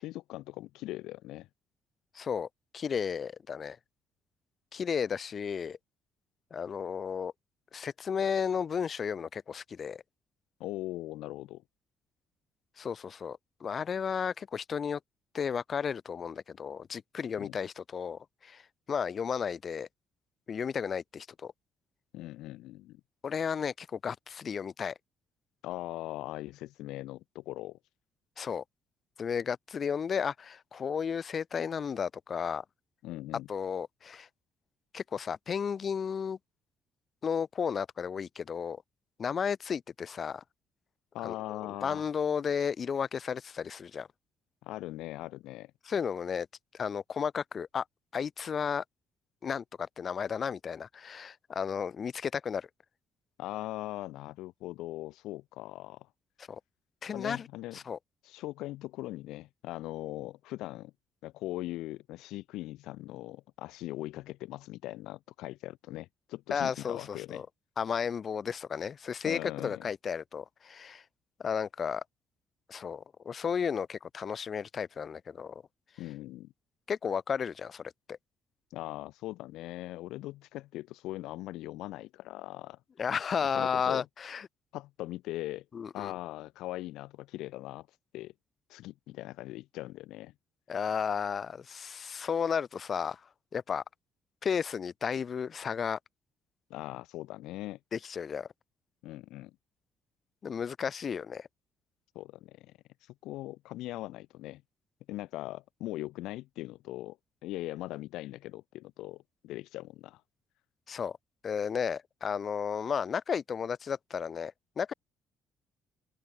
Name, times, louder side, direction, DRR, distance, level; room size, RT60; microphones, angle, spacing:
voice 1, 0.0-1.5 10.6-11.6 17.4-17.6 22.1-23.0 25.6-27.8 33.0-33.5 41.1-42.0 44.6-45.7 53.4-56.1 57.1-57.8 58.2-60.9 61.2-67.4 69.2-69.8 76.0-76.5 78.7-82.8 83.4-84.0 84.7-85.7 85.9-87.9 88.1-88.3 88.7-90.3 96.7-97.8 99.0-99.5 102.2-102.7 103.2-104.6 105.1-107.2 107.4-110.2, left 17 dB, 85° left, 1.8 m, -40 dB
voice 2, 2.1-2.5 2.7-3.8 4.7-5.8 6.5-7.3 7.7-10.0 12.8-15.0 15.3-18.6 18.9-19.9 20.5-21.5 23.2-24.9 28.4-28.6 29.2-32.6 33.5-34.3 34.9-36.4 37.2-38.8 39.2-40.4 41.2-44.1 45.9-46.5 46.7-47.8 48.1-48.8 49.4-52.7 56.5-56.6 57.0-57.5 57.7-58.0 66.5-67.5 67.8-71.0 71.4-72.0 72.7-75.5 76.9-78.2 83.0-84.5 85.7-86.1 90.7-93.2 93.5-93.8 94.4-96.0 97.9-98.5 100.4-101.5 110.9-111.2 111.4-114.9, left 7 dB, 45° left, 2.3 m, -33 dB
open air
cardioid pair, 100°, 0 cm